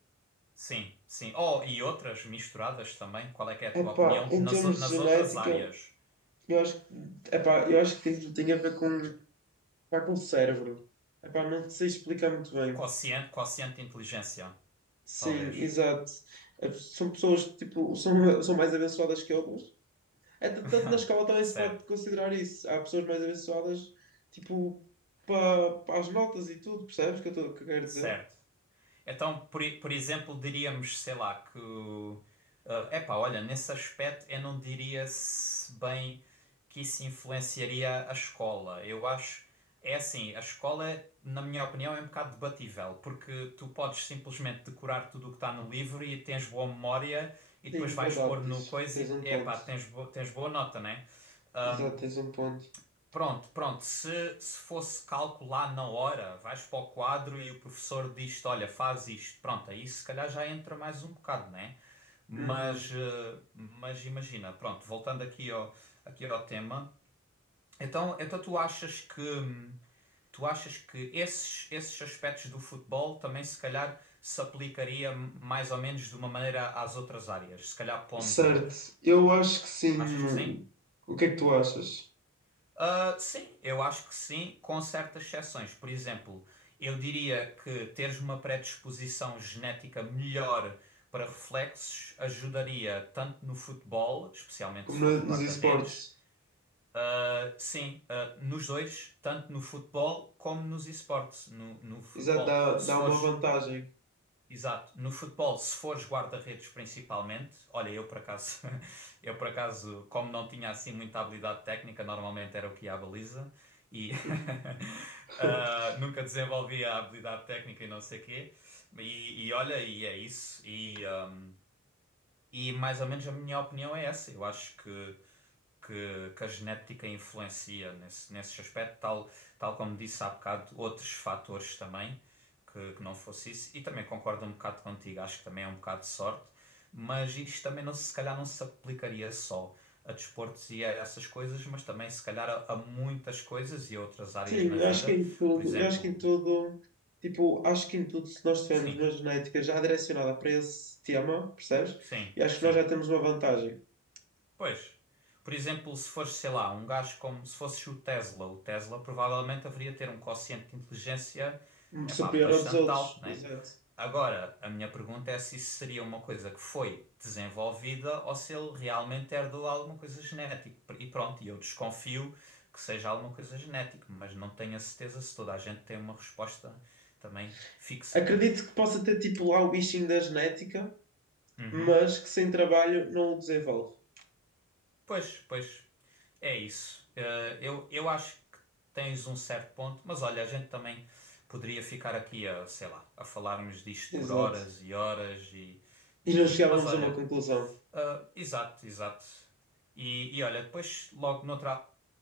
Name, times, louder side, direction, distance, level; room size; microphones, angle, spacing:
voice 1, 0.6-5.9 12.7-14.5 15.2-15.7 20.6-21.0 21.5-21.7 27.9-28.2 29.1-32.2 32.6-36.2 36.7-39.4 39.8-52.0 53.1-66.9 67.8-69.8 70.3-78.6 80.0-80.5 82.8-96.0 96.9-102.5 102.8-103.3 104.5-121.5 122.5-125.2 125.8-132.2 132.7-145.1 145.6-146.1 148.8-149.0 152.1-152.3 152.6-152.8 154.6-154.9 155.4-163.7 164.0-177.5 177.8-178.3 181.6-182.0 185.1-185.8 186.4-188.3 188.9-197.1 197.9-199.5 200.0-201.8, equal, 10° right, 1.3 m, -38 dB
voice 2, 3.7-5.7 6.5-9.1 9.9-10.8 11.2-12.8 15.1-19.6 20.4-23.9 24.3-24.8 25.3-28.1 47.7-48.6 49.0-49.5 51.8-52.6 62.4-62.8 78.2-80.6 81.1-82.0 94.9-96.0 102.1-103.8 114.2-114.5 115.3-115.6 144.5-146.7 147.2-152.0 152.4-153.7 161.9-162.9 163.3-163.7 177.5-177.7 178.1-180.9 181.7-183.9 194.1-194.5 196.3-197.7, right 2 dB, 45° right, 1.0 m, -28 dB
4.5 x 3.9 x 5.4 m
head